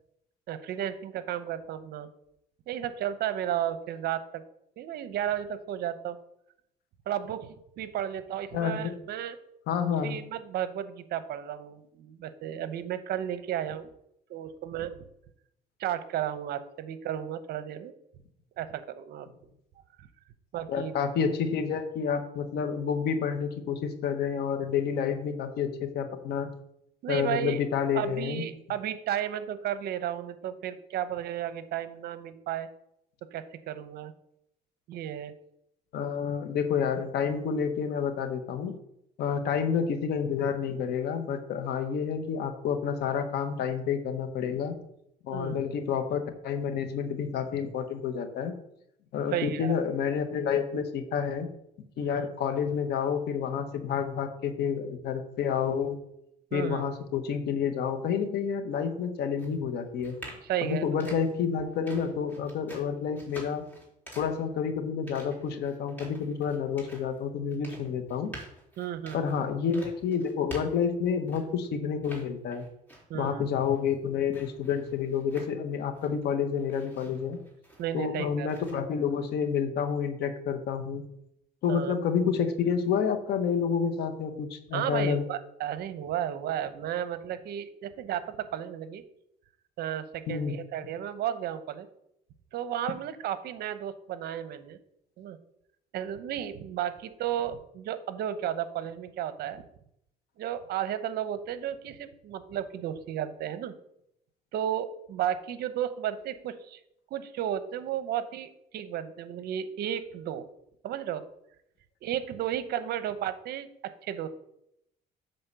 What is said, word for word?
Freelancing का काम करता हूँ अपना। यही सब चलता है मेरा, और फिर रात तक, फिर मैं ग्यारह बजे तक सो जाता हूँ। थोड़ा बुक्स भी पढ़ लेता हूँ इसमें। मैं, अरे मैं हाँ हाँ। श्रीमद् भगवत गीता पढ़ रहा हूँ वैसे, अभी मैं कल लेके आया हूँ, तो उसको मैं स्टार्ट करा हूँ, आज से भी करूँगा थोड़ा देर में, ऐसा करूँगा। यार बाकी काफी अच्छी चीज है कि आप मतलब बुक भी पढ़ने की कोशिश कर रहे हैं और डेली लाइफ भी काफी अच्छे से आप अपना नहीं अ, भाई, मतलब बिता ले रहे अभी हैं। अभी टाइम है तो कर ले रहा हूँ, नहीं तो फिर क्या पता चले आगे टाइम ना मिल पाए तो कैसे करूँगा, ये है। अ, देखो यार, टाइम को लेके मैं बता देता हूँ। टाइम ना किसी का इंतजार नहीं करेगा, बट हाँ ये है कि आपको अपना सारा काम टाइम पे ही करना पड़ेगा। और हम्म। बल्कि प्रॉपर टाइम मैनेजमेंट भी काफी इंपॉर्टेंट हो जाता है। अ, सही क्योंकि है। ना मैंने अपने लाइफ में सीखा है कि यार कॉलेज में जाओ, फिर वहां से भाग भाग के फिर घर पे आओ, फिर हम्म। वहां से कोचिंग के लिए जाओ, कहीं ना कहीं यार लाइफ में चैलेंजिंग हो जाती है। सही अब कह देखो रहे वर्क लाइफ की बात करें ना, तो अगर वर्क लाइफ मेरा थोड़ा सा, कभी कभी मैं ज्यादा खुश रहता हूँ, कभी कभी थोड़ा नर्वस हो जाता हूँ तो म्यूजिक सुन लेता हूँ। हो। हम्म पर हम्म हाँ ये है कि देखो वर्क लाइफ में बहुत कुछ सीखने को भी मिलता है। वहां पे हम्म। जाओगे तो नए नए स्टूडेंट से मिलोगे, जैसे मैं- आपका भी कॉलेज है, मेरा भी कॉलेज है। नहीं नहीं, तो सही अ, कह मैं तो रहे काफी लोगों से मिलता हूँ, इंटरेक्ट करता हूँ। तो हो। हाँ मतलब कभी कुछ एक्सपीरियंस हुआ है आपका नए लोगों के साथ, या कुछ हाँ ऐसा भाई, अलग? हुआ। अरे हुआ है, हुआ है। मैं मतलब कि जैसे जाता था कॉलेज, मतलब कि सेकेंड हम्म। ईयर थर्ड ईयर में बहुत गया हूँ कॉलेज। तो वहाँ पे मतलब काफी नए दोस्त बनाए मैंने, है ना। ऐसा नहीं, बाकी तो जो अब देखो क्या होता है कॉलेज में, क्या होता है, जो आधे तो लोग होते हैं जो कि सिर्फ मतलब की दोस्ती करते हैं ना। तो बाकी जो दोस्त बनते हैं, कुछ कुछ जो होते हैं वो बहुत ही ठीक बनते हैं, मतलब कि एक दो, समझ रहे हो, एक दो ही कन्वर्ट हो पाते हैं अच्छे दोस्त।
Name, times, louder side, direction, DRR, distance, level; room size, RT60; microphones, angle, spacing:
voice 1, 0.5-2.1 2.7-4.4 4.8-6.2 7.1-9.4 10.0-13.9 14.3-15.0 15.8-17.9 18.6-19.3 20.5-20.9 27.0-27.6 27.9-32.7 33.3-34.1 34.9-35.3 39.4-39.5 45.3-45.6 49.3-49.7 56.5-56.8 60.4-60.9 68.8-69.4 73.1-73.5 77.8-78.5 81.7-82.0 84.7-89.0 89.8-91.9 92.5-94.8 95.2-95.4 95.9-99.6 100.4-103.7 104.5-106.8 107.1-110.4 110.8-111.2 112.0-114.3, right 10 dB, 70° right, 12 dB, 0.8 m, -33 dB
voice 2, 8.5-8.9 9.7-10.2 20.7-26.5 27.1-28.4 35.9-38.7 39.2-44.7 45.2-48.5 49.1-51.5 52.0-56.0 56.5-60.2 60.6-63.6 64.2-68.3 69.1-72.6 73.1-77.4 77.9-81.0 81.6-85.2 90.3-90.5, left 7 dB, 70° left, 8 dB, 1.3 m, -29 dB
sound 1, 59.4-71.7 72.0-73.3 73.6-76.2 76.6-78.1 78.5-78.7, right 1 dB, 10° left, 3.5 m, -48 dB
8.6 x 4.0 x 6.8 m, 0.77 s
cardioid pair, 110°, 17 cm